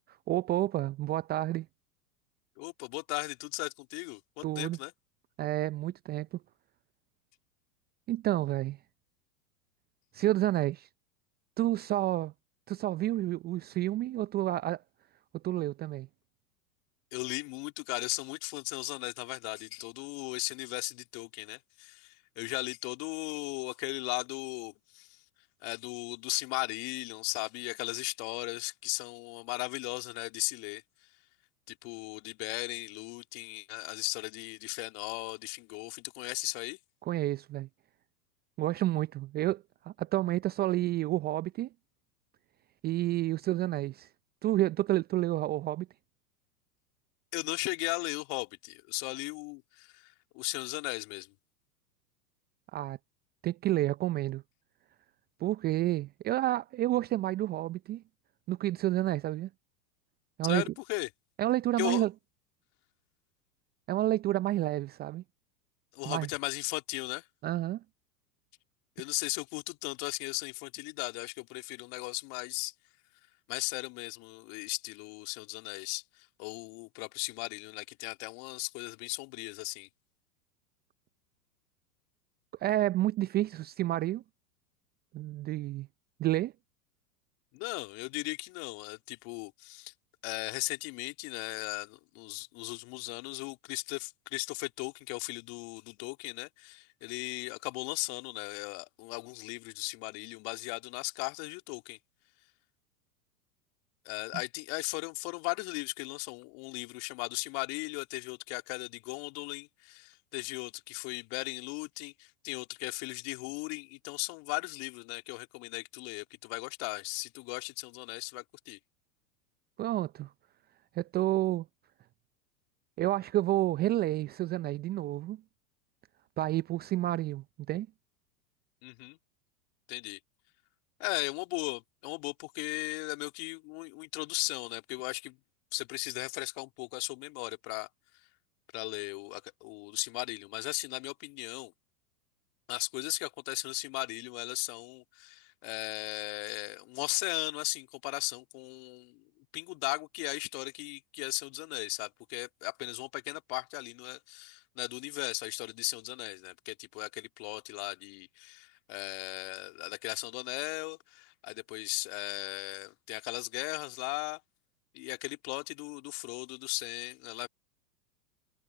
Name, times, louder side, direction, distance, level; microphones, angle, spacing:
voice 1, 0.3-1.7 4.4-4.8 5.4-6.3 8.1-8.8 10.1-10.9 11.6-12.3 12.7-14.8 15.4-16.1 37.1-37.7 38.6-41.7 42.8-44.1 44.4-45.9 52.7-53.0 53.4-54.4 55.4-58.0 58.5-59.5 60.4-60.6 61.4-62.1 63.9-65.2 66.1-66.3 67.4-67.8 82.6-84.2 85.1-85.9 86.2-86.5 119.8-120.3 121.0-121.7 123.0-125.4 126.4-127.9, right 15 dB, 20° right, 0.5 m, -30 dB
voice 2, 2.6-4.9 17.1-25.2 25.6-30.8 31.7-36.8 47.3-51.3 60.4-61.1 61.8-62.0 65.9-67.3 69.0-72.7 73.5-79.9 87.5-89.9 90.2-102.0 104.0-118.8 128.8-129.2 129.9-130.2 131.0-135.4 135.7-137.9 138.7-141.7 142.7-149.2 149.5-164.4 164.9-167.5, left 34 dB, 45° left, 2.5 m, -37 dB
hypercardioid pair, 100°, 48 cm